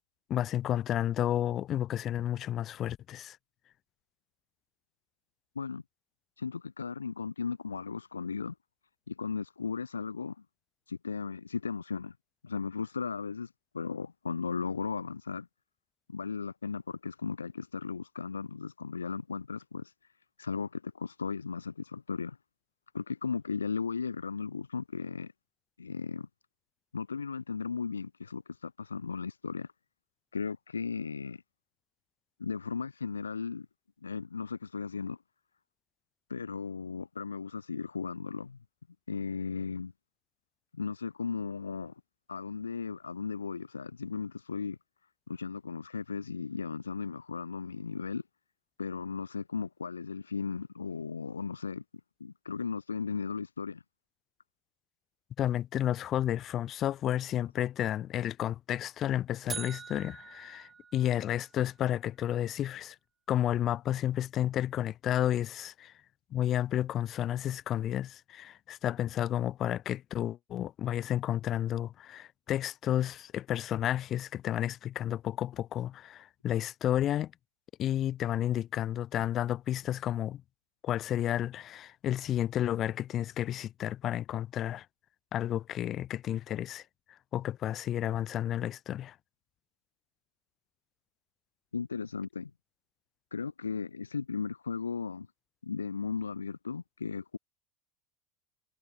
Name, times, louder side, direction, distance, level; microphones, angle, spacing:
voice 1, 0.3-3.4 55.4-63.0 63.3-65.9 66.3-77.3 77.8-80.4 80.8-84.8 85.3-86.8 87.3-89.2, left 11 dB, 40° left, 1.4 m, -31 dB
voice 2, 6.4-8.5 9.1-10.4 10.9-12.1 12.4-13.5 13.7-15.5 16.1-19.9 20.4-22.4 22.9-25.3 25.8-26.3 26.9-29.7 30.3-31.4 32.4-33.7 34.0-35.2 36.3-38.6 39.1-39.9 40.7-41.9 42.3-44.8 45.3-48.2 48.8-51.8 52.2-53.8 91.7-92.5 93.3-95.3 95.6-97.4, left 5 dB, 85° left, 0.9 m, -36 dB
sound 1, 59.5-61.6, right 6 dB, 25° right, 1.1 m, -43 dB
figure-of-eight pair, 75°, 0 cm